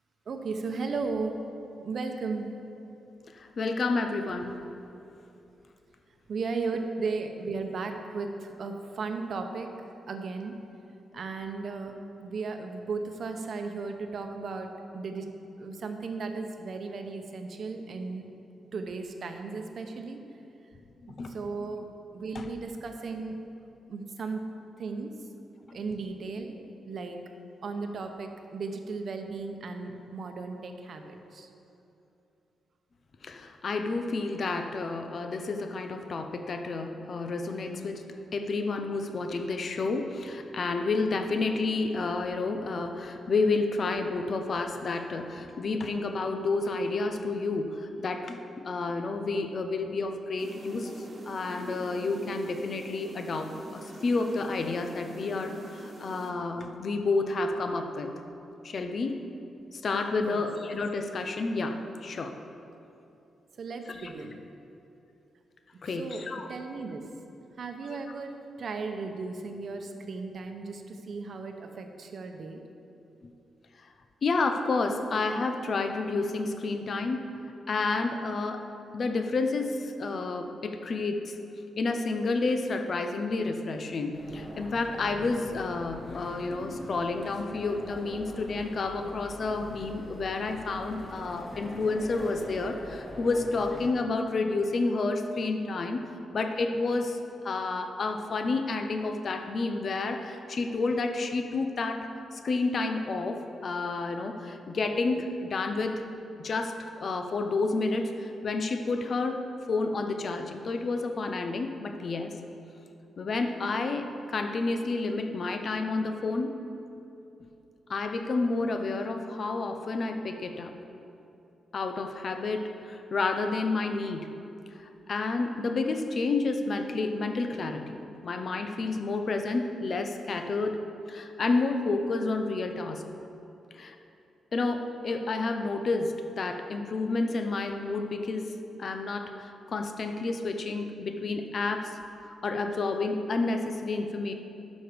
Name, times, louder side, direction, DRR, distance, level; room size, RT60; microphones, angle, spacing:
voice 1, 0.3-1.4 1.8-2.5 6.3-9.7 10.1-10.6 11.1-15.3 15.6-18.3 18.7-20.2 21.1-21.9 22.1-23.4 23.9-24.4 24.8-25.1 25.7-26.6 26.8-27.2 27.6-31.5 60.2-60.4 63.6-64.4 65.8-66.2 66.5-67.0 67.6-72.6, right 4 dB, 55° right, 5 dB, 0.9 m, -35 dB
voice 2, 3.3-4.5 21.0-21.5 22.3-22.5 25.7-25.8 33.2-38.0 38.3-48.4 48.6-50.9 51.3-58.1 58.6-59.2 59.7-62.3 64.0-64.1 65.8-66.5 67.9-68.0 73.2-73.3 74.2-77.3 77.7-78.7 78.9-81.4 81.8-96.0 96.3-97.2 97.4-106.0 106.4-109.4 109.7-112.4 113.2-116.5 117.4-117.5 117.9-120.7 121.7-124.3 124.8-130.8 131.1-133.0 133.7-134.0 134.5-138.5 138.8-142.0 142.2-144.3, left 3 dB, 45° left, 6 dB, 0.7 m, -30 dB
sound 1, 50.4-56.3, right 2 dB, 35° right, 1.3 m, -44 dB
sound 2, 84.1-93.9, equal, 25° left, 1.4 m, -43 dB
11.5 x 6.3 x 5.2 m, 2.8 s
cardioid pair, 125°, 0 cm